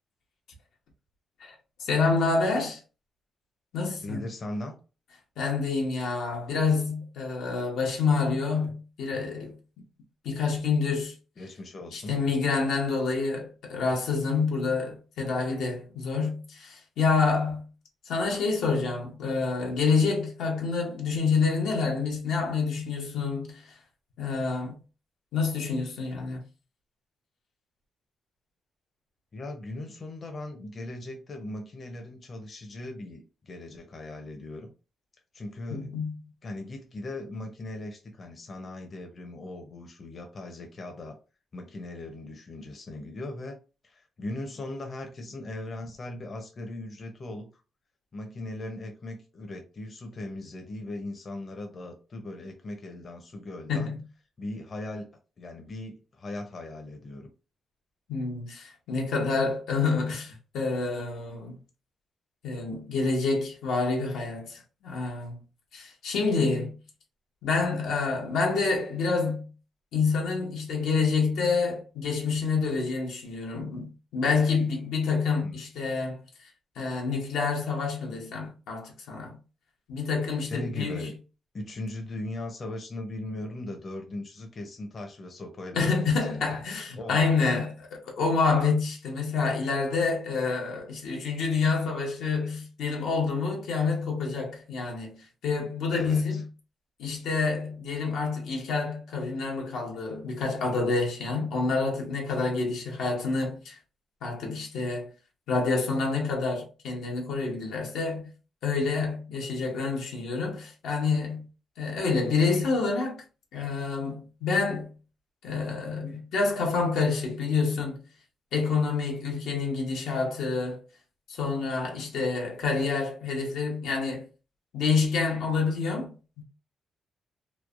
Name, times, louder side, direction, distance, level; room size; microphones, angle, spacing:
voice 1, 1.8-2.8 3.7-4.2 5.4-9.6 10.2-11.1 11.9-17.6 18.0-23.7 24.2-24.8 25.3-26.4 35.7-36.1 53.7-54.0 58.1-61.6 62.4-65.4 65.7-66.7 67.4-69.5 69.9-76.2 76.8-79.4 79.9-81.1 85.7-96.4 97.0-103.8 104.2-105.1 105.5-108.3 108.6-111.4 111.8-113.2 113.5-114.9 115.4-118.0 118.5-120.8 121.3-124.2 124.7-126.4, left 4 dB, 90° left, 0.9 m, -28 dB
voice 2, 4.0-4.8 11.4-12.2 29.3-34.7 35.3-35.9 36.4-41.2 41.5-43.6 43.8-47.5 48.1-53.9 54.4-55.1 55.4-57.3 75.4-75.6 80.4-81.1 81.5-86.4 86.9-87.5 95.9-96.4, left 2 dB, 45° left, 0.7 m, -39 dB
3.1 x 2.1 x 2.4 m
cardioid pair, 90°, 0 cm